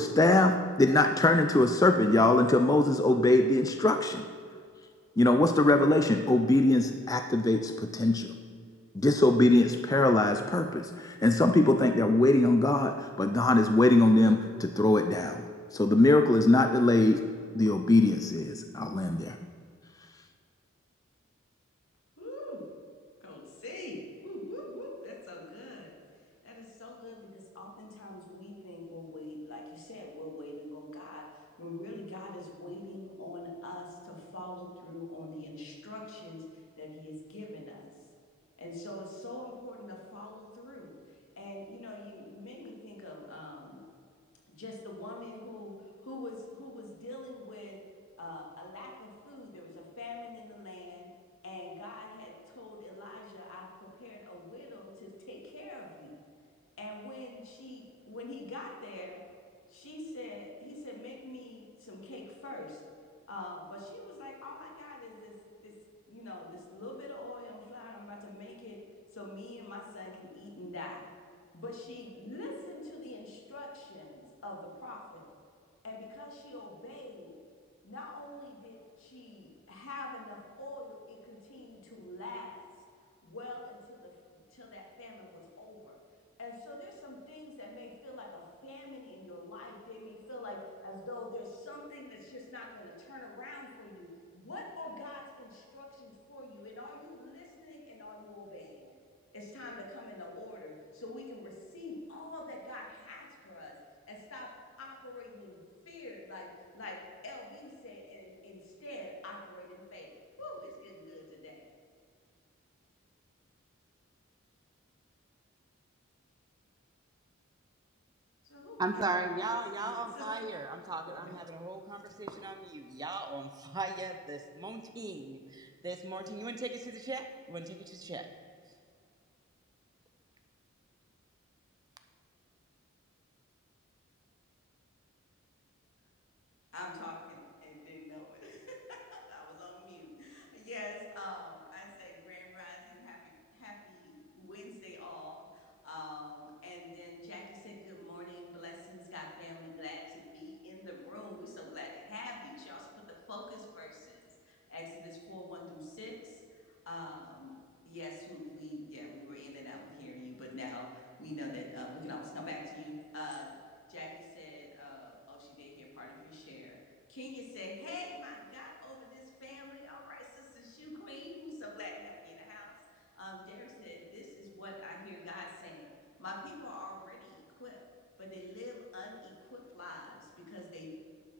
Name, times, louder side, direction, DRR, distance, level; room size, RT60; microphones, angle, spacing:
voice 1, 0.0-4.3 5.2-8.3 8.9-15.4 15.7-17.2 17.5-19.4, left 2 dB, 15° left, 6 dB, 0.4 m, -23 dB
voice 2, 22.2-22.6 23.2-25.9 26.2-37.9 38.6-43.8 44.5-47.8 48.2-51.1 51.4-56.1 56.8-59.2 59.7-62.8 63.3-65.4 65.6-65.7 66.1-68.8 69.1-71.1 71.5-75.3 75.8-77.3 77.8-82.7 83.2-86.0 86.4-94.1 94.3-98.9 99.3-103.7 104.1-104.5 104.8-105.6 105.8-106.5 106.7-107.0 107.2-110.1 110.4-111.6 118.4-119.5 119.8-120.6 121.0-121.3 136.7-157.6 157.9-163.5 163.9-166.8 167.1-175.9 176.2-177.8 178.2-180.9, left 2 dB, 85° left, -1 dB, 2.5 m, -45 dB
voice 3, 118.8-128.3, right 2 dB, 20° right, 7 dB, 0.7 m, -38 dB
11.5 x 7.3 x 5.9 m, 2.1 s
head